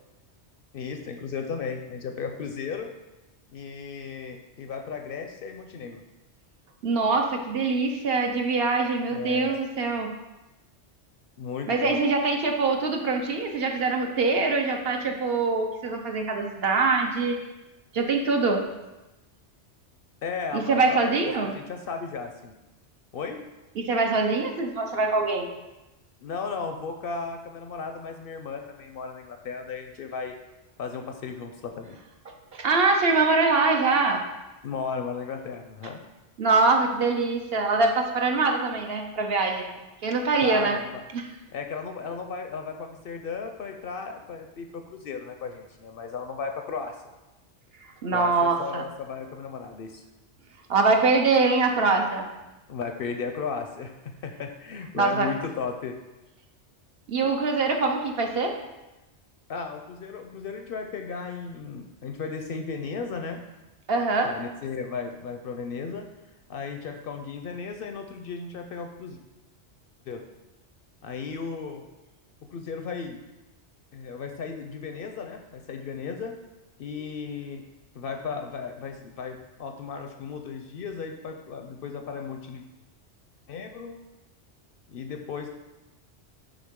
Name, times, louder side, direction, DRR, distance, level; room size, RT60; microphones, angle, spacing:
voice 1, 0.7-2.9 3.5-6.0 9.1-9.5 11.4-12.0 20.2-21.1 21.4-22.5 23.1-23.4 26.2-30.3 30.8-31.9 34.6-36.0 40.4-41.0 41.5-47.0 48.1-50.0 52.7-56.0 59.5-63.4 64.2-66.0 66.5-69.2 70.1-70.2 71.0-71.8 72.5-73.2 73.9-76.3 76.8-77.6 77.9-82.6 83.5-84.0 84.9-85.5, left 5 dB, 60° left, 5 dB, 0.7 m, -35 dB
voice 2, 6.8-10.1 11.7-17.4 17.9-18.6 20.5-21.5 23.8-25.5 32.5-34.2 36.4-39.7 40.0-40.8 41.1-41.2 48.0-48.8 50.7-52.3 55.0-55.3 57.1-58.5 63.9-64.3, right 3 dB, 60° right, 3 dB, 0.9 m, -23 dB
9.7 x 3.7 x 3.6 m, 1.0 s
omnidirectional pair, 1.2 m